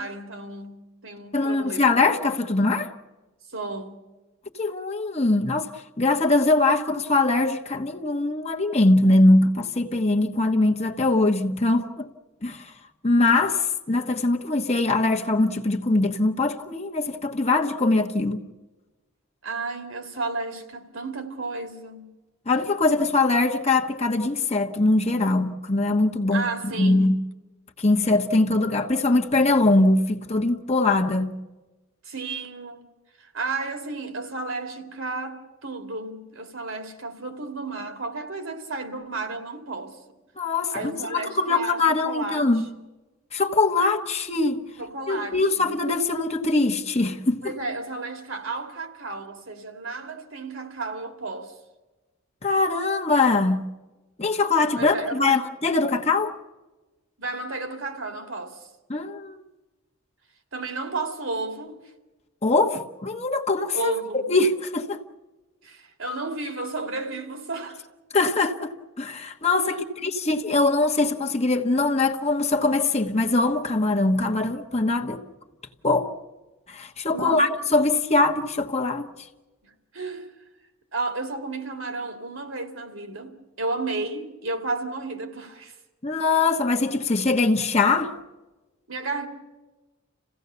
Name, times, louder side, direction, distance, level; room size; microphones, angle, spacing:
voice 1, 0.0-2.1 3.5-4.0 19.4-22.1 26.3-27.3 32.0-32.8 33.2-40.0 40.7-42.5 44.8-45.8 47.4-51.5 54.7-55.4 57.2-58.7 60.5-61.8 63.7-64.3 65.6-67.8 69.6-69.9 77.1-77.4 79.9-80.3 80.9-85.8 88.9-89.3, right 3 dB, 60° right, 2.5 m, -33 dB
voice 2, 1.3-2.9 4.6-12.1 12.4-12.7 13.0-18.4 22.5-26.4 26.8-27.1 27.8-31.3 40.4-42.7 43.3-44.6 45.1-47.4 52.4-53.7 54.2-56.3 58.9-59.4 62.4-63.9 64.3-65.0 68.1-68.7 69.0-75.2 75.8-76.1 76.7-79.1 86.0-88.1, left 2 dB, 30° left, 1.3 m, -22 dB
28.0 x 16.5 x 6.9 m
head